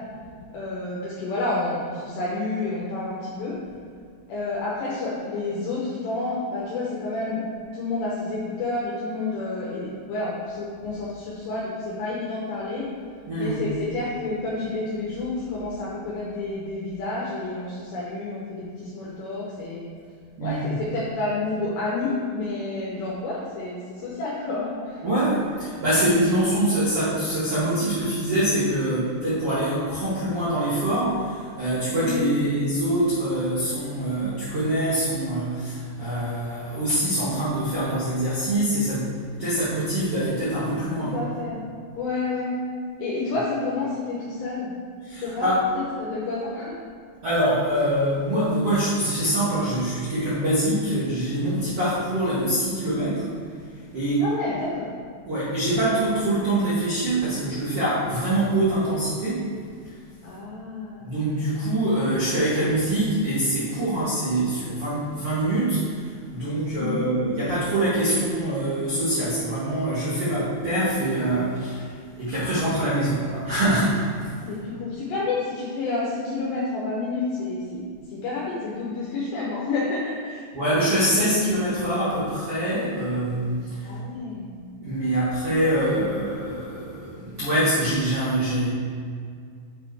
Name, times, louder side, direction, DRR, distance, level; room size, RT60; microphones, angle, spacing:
voice 1, 0.5-3.6 4.3-7.4 7.7-12.8 13.4-19.9 20.4-25.0 31.9-32.2 41.1-41.6 42.0-42.6 43.0-44.7 45.2-45.5 46.0-46.8 54.2-54.9 60.2-61.1 66.8-67.1 74.4-77.6 78.1-80.4 83.8-84.5, left 3 dB, 75° left, -6 dB, 2.9 m, -29 dB
voice 2, 13.3-13.6 20.4-20.8 25.0-39.1 39.4-41.3 45.0-45.6 47.2-53.3 53.9-54.3 55.2-59.5 61.0-74.4 80.5-83.9 84.8-88.7, right 1 dB, 90° right, -11 dB, 1.3 m, -24 dB
7.2 x 4.9 x 4.6 m, 2.1 s
omnidirectional pair, 5.6 m